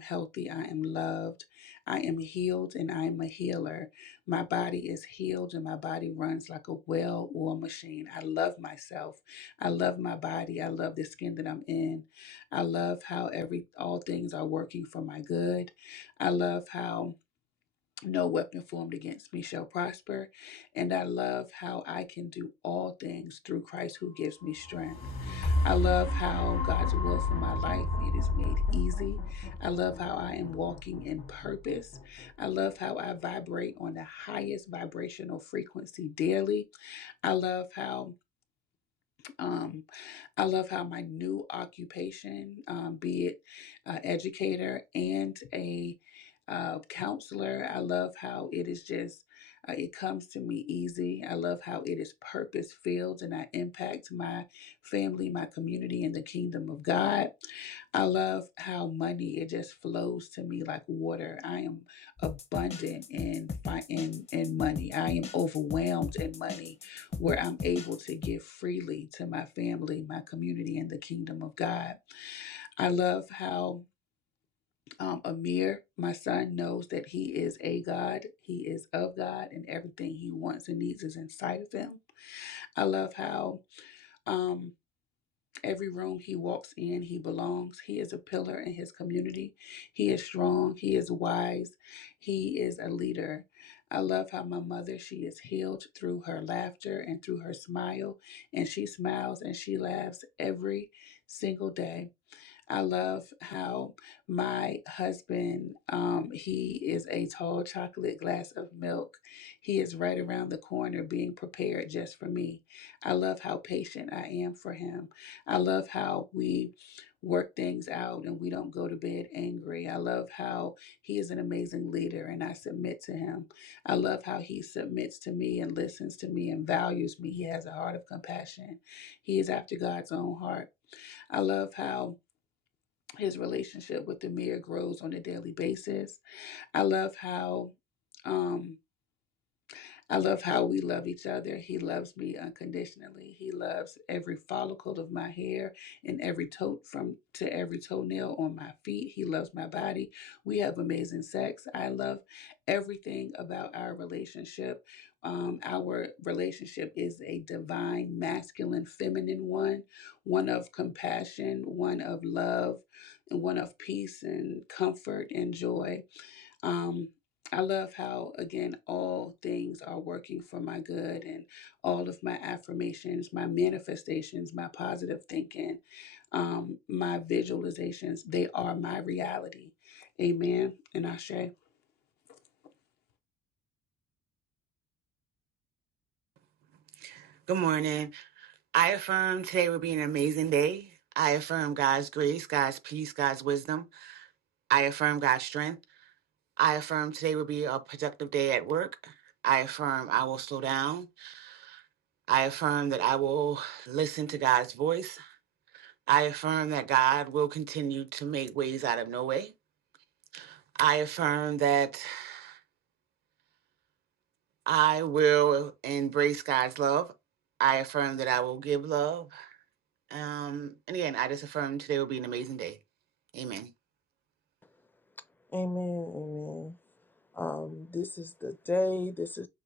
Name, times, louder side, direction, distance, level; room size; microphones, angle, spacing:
voice 1, 0.0-17.1 18.0-38.1 39.2-73.9 75.0-78.2 78.5-84.7 85.6-132.2 133.1-137.7 138.2-138.8 139.7-167.1 167.5-181.5, left 8 dB, 75° left, 0.8 m, -34 dB
sound 1, 24.6-32.7 33.2-33.3, left 3 dB, 60° left, 1.4 m, -31 dB
sound 2, 62.2-68.4, left 5 dB, 40° left, 0.7 m, -38 dB
voice 2, 187.0-190.9 191.2-194.3 194.7-195.8 196.6-199.1 199.4-201.8 202.3-205.3 205.7-209.5 210.3-212.6 214.7-217.1 217.6-219.5 220.1-222.8 223.3-223.7, right 10 dB, 70° right, 0.6 m, -28 dB
voice 3, 225.5-226.8 227.3-229.5, left 2 dB, 10° left, 0.4 m, -33 dB
6.1 x 2.5 x 2.7 m
cardioid pair, 110°, 17 cm